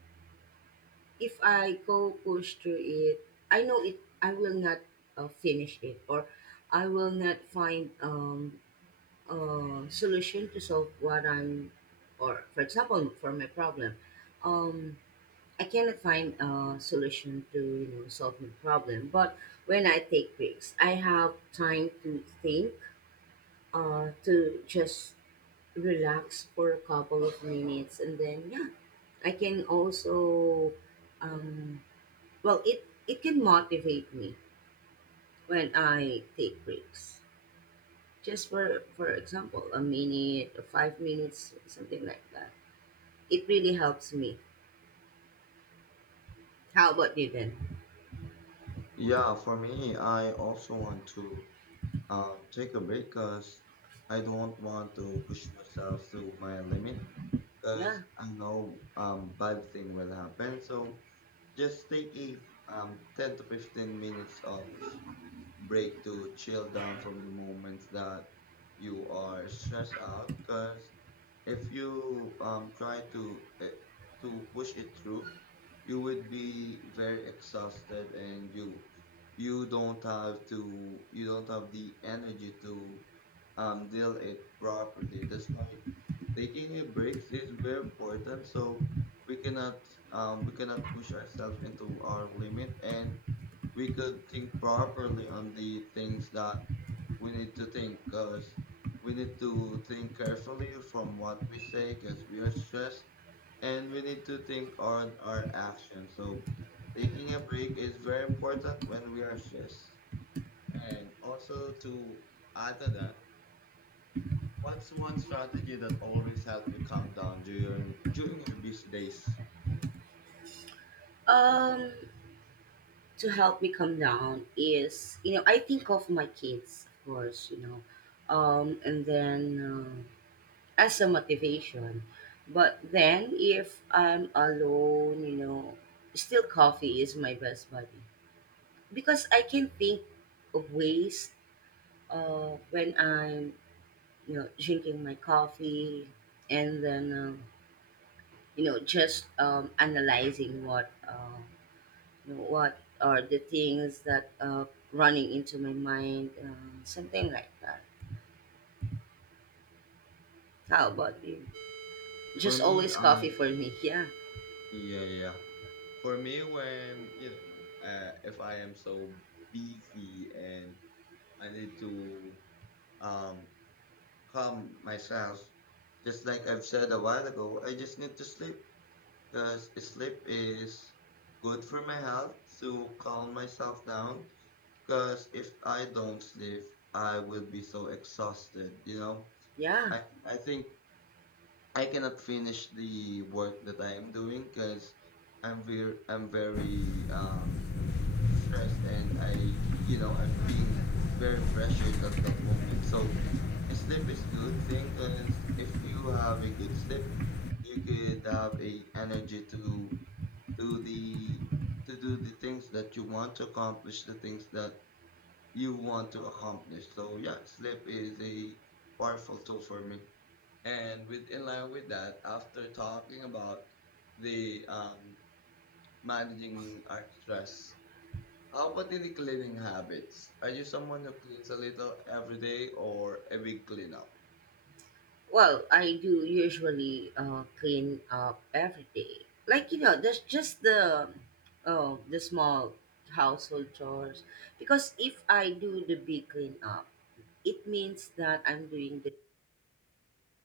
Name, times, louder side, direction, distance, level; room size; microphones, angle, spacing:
voice 1, 1.2-3.1 3.5-3.9 4.2-4.8 5.2-6.2 6.7-8.5 9.3-11.7 12.2-13.9 14.4-14.9 15.6-19.3 19.7-22.7 23.7-25.1 25.8-28.7 29.2-30.7 31.2-31.8 32.4-32.8 33.1-34.3 35.5-36.8 38.2-40.5 40.7-41.3 41.8-42.5 43.3-44.3 46.7-47.7 48.2-48.3 56.7-56.9 57.2-57.4 57.7-58.0 64.1-64.3 64.6-65.4 66.8-67.0 69.9-70.0 75.2-75.3 88.9-89.0 90.8-90.9 93.0-93.2 101.6-101.8 102.4-102.6 107.0-107.1 114.2-114.4 115.1-116.2 116.7-117.0 117.6-117.7 118.0-118.1 119.7-119.8 120.4-120.7 121.3-122.1 123.2-126.6 127.1-127.8 128.3-130.0 130.8-132.0 132.5-133.7 133.9-135.8 136.1-137.9 138.9-140.0 140.5-141.3 142.1-143.5 144.3-146.1 146.5-147.4 148.6-151.4 152.3-152.7 153.0-154.7 154.9-157.8 160.7-161.5 162.4-164.1 167.0-167.1 189.6-189.9 199.7-200.0 210.2-210.3 211.3-211.8 235.3-239.2 239.5-241.1 241.7-242.7 243.1-244.1 244.7-246.8 247.4-249.1, right 6 dB, 45° right, 0.4 m, -30 dB
voice 2, 49.0-51.4 52.1-53.6 54.1-57.0 57.6-57.9 58.2-60.9 61.6-62.4 62.7-64.9 65.6-68.2 68.8-70.9 71.5-73.7 74.2-75.3 75.9-78.8 79.4-83.0 83.6-85.8 86.4-88.8 89.3-89.7 90.1-93.2 93.7-96.6 97.2-98.5 99.0-103.0 103.6-106.4 106.9-109.9 110.7-112.2 112.5-113.1 114.6-119.3 162.4-163.3 164.7-165.4 166.0-169.2 169.5-170.8 171.4-172.4 173.0-173.5 174.3-175.5 176.0-178.5 179.3-180.9 181.4-184.3 184.9-186.6 186.9-189.2 189.9-190.6 191.7-194.9 195.4-197.6 198.3-199.6 199.8-200.8 201.2-203.1 203.7-207.0 207.6-209.9 210.6-211.4 211.9-214.7 215.5-218.6 219.0-220.0 220.6-223.6 224.2-225.2 226.0-227.7 228.5-234.0, left 2 dB, 75° left, 2.0 m, -37 dB
sound 1, 161.5-168.0, right 6 dB, 90° right, 0.6 m, -46 dB
sound 2, 196.5-207.5, left 3 dB, 50° left, 0.5 m, -32 dB
9.3 x 4.6 x 5.9 m
head